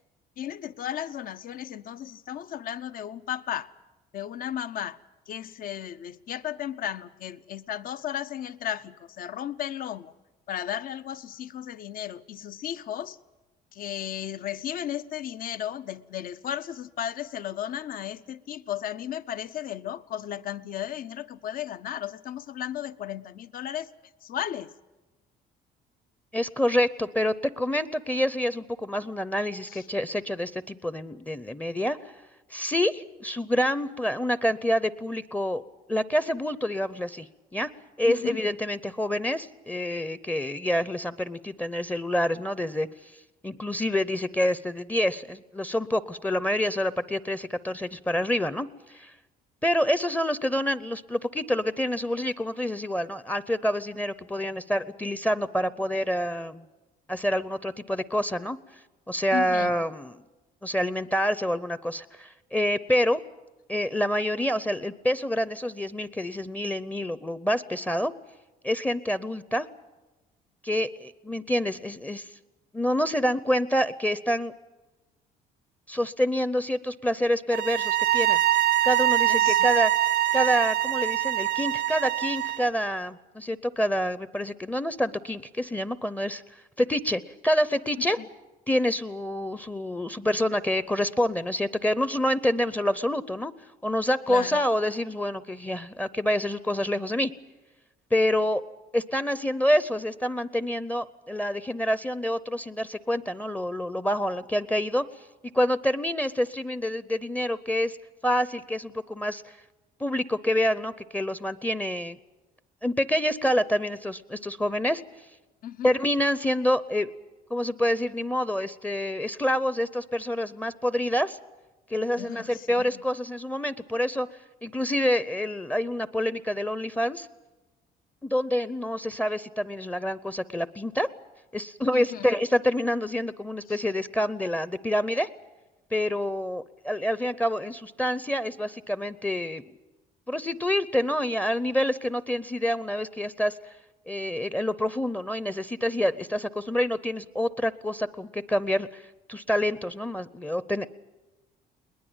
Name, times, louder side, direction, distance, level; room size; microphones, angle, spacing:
voice 1, 0.4-3.7 4.1-5.0 5.3-10.1 10.5-13.2 13.7-23.9 24.2-24.7 29.7-29.8 38.0-38.4 59.3-59.8 79.3-79.7 88.0-88.2 94.3-94.6 115.6-115.9 122.2-123.0 131.9-132.2, left 10 dB, 55° left, 0.8 m, -34 dB
voice 2, 26.3-32.0 32.5-35.6 35.9-37.7 38.0-43.1 43.4-49.1 49.6-56.7 57.1-58.6 59.1-60.2 60.6-63.2 63.7-68.1 68.6-69.7 70.6-72.3 72.7-74.5 75.9-78.4 78.8-79.9 80.3-86.4 86.8-88.2 88.7-93.5 93.8-97.3 98.1-98.6 98.9-105.0 105.5-108.0 108.2-109.4 110.0-112.2 112.8-115.0 115.8-117.1 117.5-121.4 121.9-124.3 124.6-127.3 128.2-131.1 131.5-135.3 135.9-139.6 140.3-143.6 144.1-149.0 149.3-150.9, equal, 10° left, 0.7 m, -27 dB
sound 1, 77.5-82.7, right 14 dB, 90° right, 0.7 m, -24 dB
21.5 x 19.5 x 8.9 m
cardioid pair, 110°, 17 cm